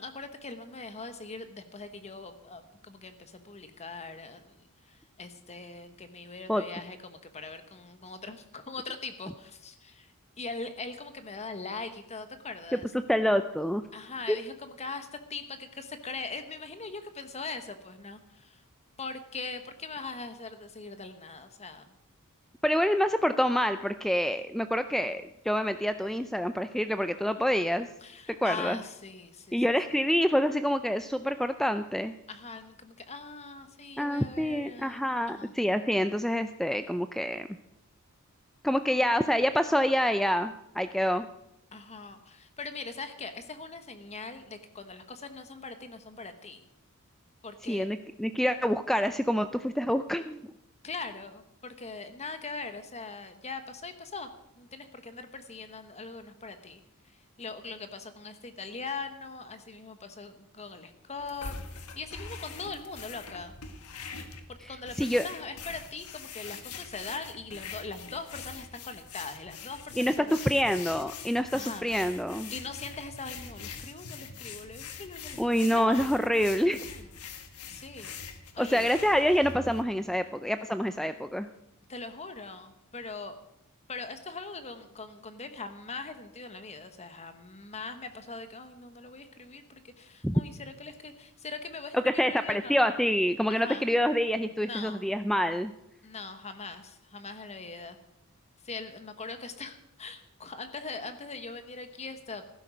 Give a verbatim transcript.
acuérdate que el man me dejó de seguir después de que yo uh, como que empecé a publicar uh, este que me iba a ir de Fotos. viaje como que para ver con, con otro con otro tipo. Y él, él como que me daba like y todo, ¿te Se acuerdas? puso celoso. Ajá, y dijo como que, ah, esta tipa que, que se cree. Eh, Me imagino yo que pensó eso, pues, ¿no? ¿Por qué, ¿por qué me vas a hacer de seguir de la nada? O sea, Pero igual el man se portó mal porque me acuerdo que yo me metí a tu Instagram para escribirle porque tú no podías, ¿te ah, acuerdas? sí, sí, Y yo sí, le sí. escribí y fue así como que súper cortante. Ajá, como que, ah, sí, Ah, sí, bueno. ajá, Ajá. sí, así, entonces este, como que, como que ya, o sea, ya pasó, ya, ya, ahí quedó. Ajá. Pero mire, ¿sabes qué? Esa es una señal de que cuando las cosas no son para ti, no son para ti. Sí, no, Porque, hay no hay que ir a buscar, así como tú fuiste a buscar. claro, porque nada que ver, o sea, ya pasó y pasó. No tienes por qué andar persiguiendo algo que no es para ti. Lo, lo que pasó con este italiano, así mismo pasó con el score, y así mismo con todo el mundo, loca. Porque cuando la Sí, yo, persona es para ti, como que las cosas se dan y las, do- las dos personas están conectadas, y las dos y no personas estás están. sufriendo, y no estás Ajá. sufriendo. Y no sientes esa vaina, no, le escribo, no le escribo, le escribo, no le Uy, escribo. no, eso es No. horrible. Sí. O sea, Oye, gracias a Dios ya no pasamos en esa época, ya pasamos esa época. te lo juro, pero, pero esto es algo que con, con, con Dave jamás he sentido en la vida. O sea, jamás me ha pasado de que, ay, no, no le voy a escribir porque, uy, ¿será que, le escri- ¿será que me va a O que se escribir luego? desapareció No. así, como que no te Ajá. escribió dos días y estuviste esos No. días mal. No, jamás, jamás en la vida. Sí, él- me acuerdo que está, antes de, antes de yo venir aquí, está,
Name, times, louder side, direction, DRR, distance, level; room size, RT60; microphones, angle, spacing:
voice 1, 0.0-10.1 10.4-12.9 13.9-18.6 19.0-21.9 28.0-29.6 29.9-30.0 32.3-35.5 41.7-46.6 47.4-47.9 50.8-54.3 54.6-56.8 57.4-63.5 64.5-70.6 71.5-71.9 72.5-76.1 76.9-77.1 77.7-78.2 78.6-78.9 81.9-83.4 83.9-92.8 93.5-93.9 94.6-95.0 96.0-98.0 98.6-102.4, left 4 dB, 30° left, 9 dB, 1.1 m, -41 dB
voice 2, 13.1-13.8 14.3-14.4 22.6-27.9 28.4-28.8 29.5-32.1 34.0-37.5 38.6-41.3 47.7-50.5 65.0-65.3 70.0-72.5 75.4-76.8 78.6-81.5 90.2-90.4 92.0-95.7, equal, ahead, 9 dB, 0.4 m, -27 dB
sound 1, 61.2-79.8, left 5 dB, 80° left, 1.4 m, -44 dB
15.0 x 12.5 x 5.1 m, 0.85 s
head